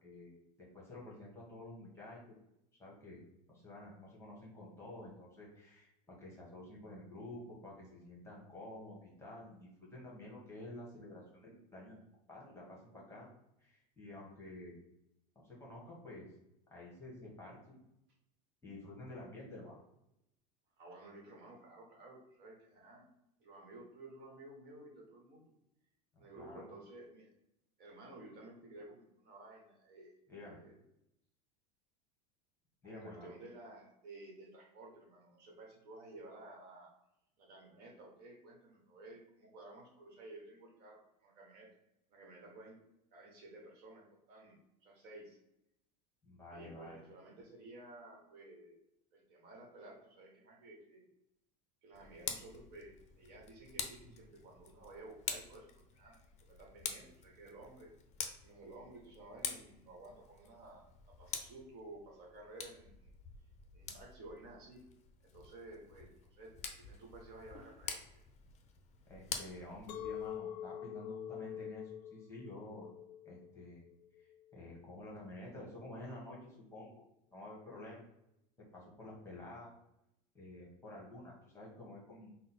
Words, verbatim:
eh, les cuesta lo presento a todos los muchachos, sabes que no se van, no se conocen con todos, entonces para que se asocien con el grupo, para que se sientan cómodos y tal, y disfruten también lo que es la celebración del cumpleaños de mi compadre, la pasen bacano, y aunque no se conozcan, pues ahí se, se parchen y disfruten del ambiente, hermano. Ah, bueno, listo, hermano, claro, claro, tú sabes que ah, los amigos tuyos son los amigos míos y de todo el mundo. No, No hay problema. claro, Entonces, mi, hermano, yo también te quería comentar una vaina. eh, dígame, eh, con dígame, cuestión hermano. de la, de, del transporte, hermano. No sé pues, si tú vas a llevar la, la, la camioneta o qué. Cuéntame, para ver cómo cuadramos eso, porque o sea, yo tengo el carro con la camioneta. La camioneta pueden caben siete personas contando, o sea, seis. Y Vale, pues vale. solamente sería pues el tema de las peladas. Tú sabes que, ajá, que, que, que las amigas de nosotros, pues ellas dicen que sí, siempre y cuando uno la vaya a buscar y todo eso, porque ajá, toca estar pendiente. Tú sabes que el hombre no es el hombre y tú sabes, y no aguanta con una a pasar susto o pasar carrera en, en taxi o vainas así. Entonces, pues, no sé, dime tú pues si vas a llevar carrera. Este, hombre, sí, hermano, estaba pensando justamente en eso. Sí, sí, yo, este, eh, cojo la camioneta, eso como es en la noche, supongo, no va a haber problema. Te paso por las peladas, eh, por algunas, tú sabes cómo es con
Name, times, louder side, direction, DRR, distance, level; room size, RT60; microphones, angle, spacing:
voice 1, 0.0-2.2 2.8-3.2 3.5-14.8 15.3-16.3 16.7-17.8 18.6-19.8 26.3-26.7 30.3-30.6 32.8-33.3 46.2-47.0 69.1-72.9 73.2-73.8 74.2-77.0 77.3-78.0 78.6-79.7 80.3-82.4, left 1 dB, 15° left, -4 dB, 1.2 m, -50 dB
voice 2, 20.8-23.1 23.4-25.5 26.2-27.3 27.8-30.1 30.5-30.8 32.8-36.9 37.4-41.7 42.1-42.8 43.1-45.4 46.5-48.8 49.1-51.1 51.8-57.9 58.4-60.8 61.2-63.1 63.7-64.8 65.2-68.2, right 2 dB, 50° right, 0 dB, 1.0 m, -54 dB
Tick, 51.9-70.4, left 6 dB, 35° left, 0.5 m, -47 dB
Chink clink, 69.9-75.1, left 10 dB, 80° left, 0.5 m, -46 dB
3.8 x 2.0 x 4.2 m, 0.83 s
supercardioid pair, 115°, 20 cm